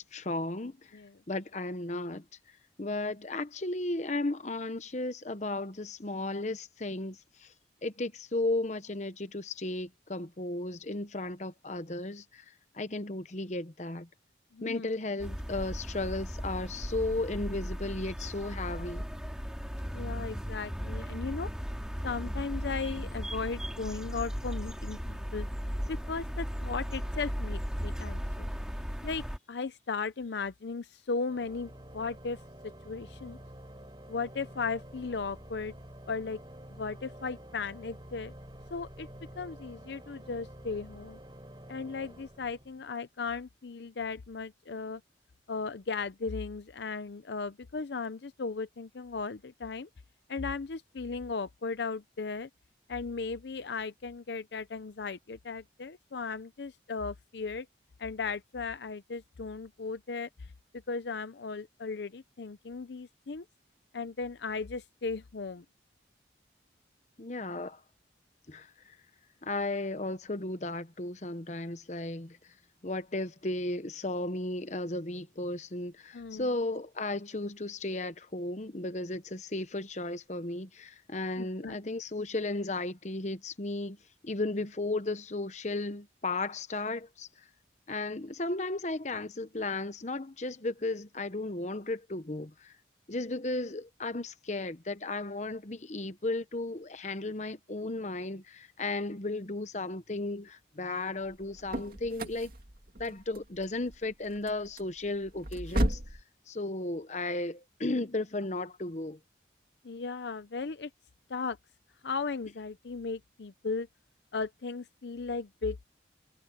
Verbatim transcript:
strong, but Yes. I'm not. But actually, I'm anxious about the smallest things. It takes so much energy to stay composed in front of others. I can totally get that. Mental Hmm. health uh, struggles are so invisible yet so heavy. Yeah, exactly. And you know, sometimes I avoid going out for meeting people because the thought itself makes me anxious. Like, I start imagining so many what if situations. What if I feel awkward? Or, like, what if I panic there? So it becomes easier to just stay home. And, like this, I think I can't feel that much. Uh, uh, gatherings and uh, because I'm just overthinking all the time and I'm just feeling awkward out there and maybe I can get that anxiety attack there, so I'm just uh, feared, and that's why I just don't go there because I'm all already thinking these things, and then I just stay home. Yeah, I also do that too sometimes. Like, what if they saw me as a weak person? Hmm. So I choose to stay at home because it's a safer choice for me. And I think Exactly. social anxiety hits me even before the social part starts. And sometimes I cancel plans, not just because I don't want it to go, just because I'm scared that I won't be able to handle my own mind and will do something bad or do something like that do- doesn't fit in the social occasions. So I prefer not to go. Yeah, well, it sucks how anxiety make people uh, things feel like big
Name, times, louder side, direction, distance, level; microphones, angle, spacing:
voice 1, 0.0-1.0 1.3-2.2 2.8-7.5 7.8-14.1 14.6-19.0 67.2-67.8 68.5-69.0 69.4-72.4 72.8-84.0 84.2-87.3 87.9-92.7 93.1-102.5 103.0-106.0 106.5-109.2, left 2 dB, 40° left, 0.9 m, -35 dB
voice 2, 14.5-14.9 19.9-21.5 22.0-25.5 25.9-28.5 29.0-33.4 34.1-35.7 36.1-36.4 36.7-38.3 38.7-39.1 39.4-41.2 41.7-45.0 45.5-49.9 50.3-52.5 52.9-57.7 58.0-60.3 60.9-63.4 63.9-65.6 76.1-76.5 81.4-81.8 109.8-110.9 111.3-111.6 112.0-113.9 114.3-115.8, left 4 dB, 65° left, 0.6 m, -36 dB
sound 1, 15.2-29.4, equal, 5° right, 3.2 m, -36 dB
Organ, 31.2-43.1, equal, 25° right, 4.2 m, -49 dB
sound 2, 101.2-106.2, right 1 dB, 50° right, 2.4 m, -35 dB
head